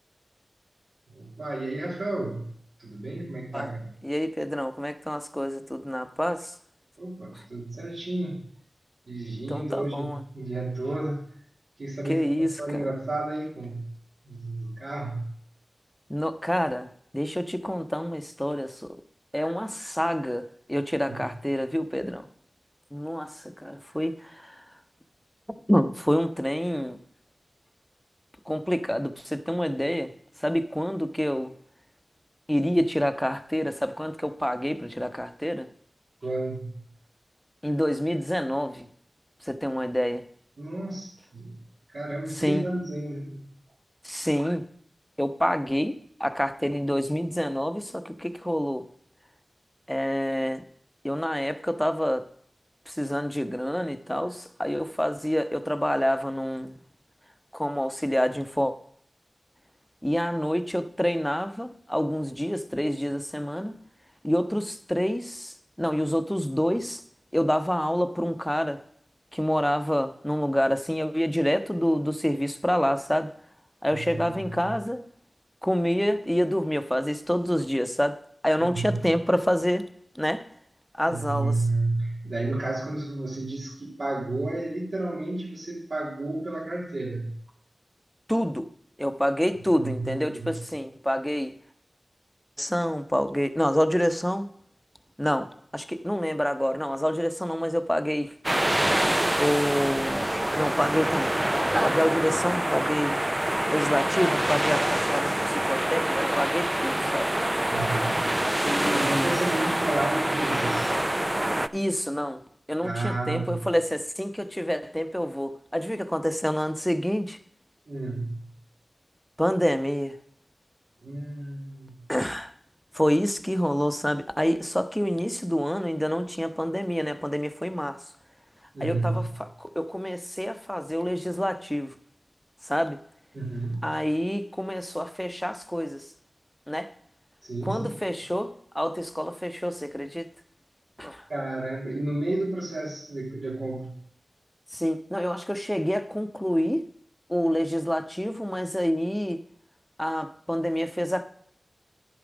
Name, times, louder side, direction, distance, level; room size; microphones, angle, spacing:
voice 1, 1.1-3.9 7.0-8.4 9.1-11.4 11.8-14.0 14.2-15.3 21.1-21.2 36.2-36.8 40.6-41.6 41.9-43.5 73.9-74.7 78.6-79.0 81.1-87.4 89.8-90.7 107.7-108.4 108.9-110.9 112.8-113.7 117.9-118.5 121.0-122.0 128.7-129.3 133.3-133.9 137.4-137.9 141.3-144.0, right 2 dB, 75° right, 2.3 m, -31 dB
voice 2, 4.0-6.5 9.5-10.2 12.1-12.8 16.1-16.9 17.1-18.9 19.3-22.3 22.9-24.6 25.7-27.0 28.5-30.1 30.4-31.5 32.5-35.7 37.6-38.9 39.4-40.2 42.4-42.7 44.0-44.6 45.2-48.8 49.9-50.6 51.0-52.3 52.9-56.8 57.5-58.7 60.0-63.8 64.2-67.0 67.3-68.8 69.3-73.3 73.8-75.0 75.6-79.9 80.1-80.5 80.9-81.5 88.3-88.7 89.0-91.6 92.6-94.5 95.2-98.3 99.4-101.4 101.8-103.2 103.7-107.3 108.6-109.3 111.7-112.4 112.7-117.4 119.4-120.2 122.1-122.5 122.9-128.0 128.8-131.9 132.6-133.0 133.8-136.1 136.7-136.9 137.6-140.3 141.0-141.2 144.7-146.9 147.3-149.4 150.0-151.2, equal, 5° left, 0.9 m, -27 dB
sound 1, 98.4-111.7, right 1 dB, 20° right, 0.4 m, -26 dB
10.0 x 7.0 x 5.1 m
cardioid pair, 45°, 0 cm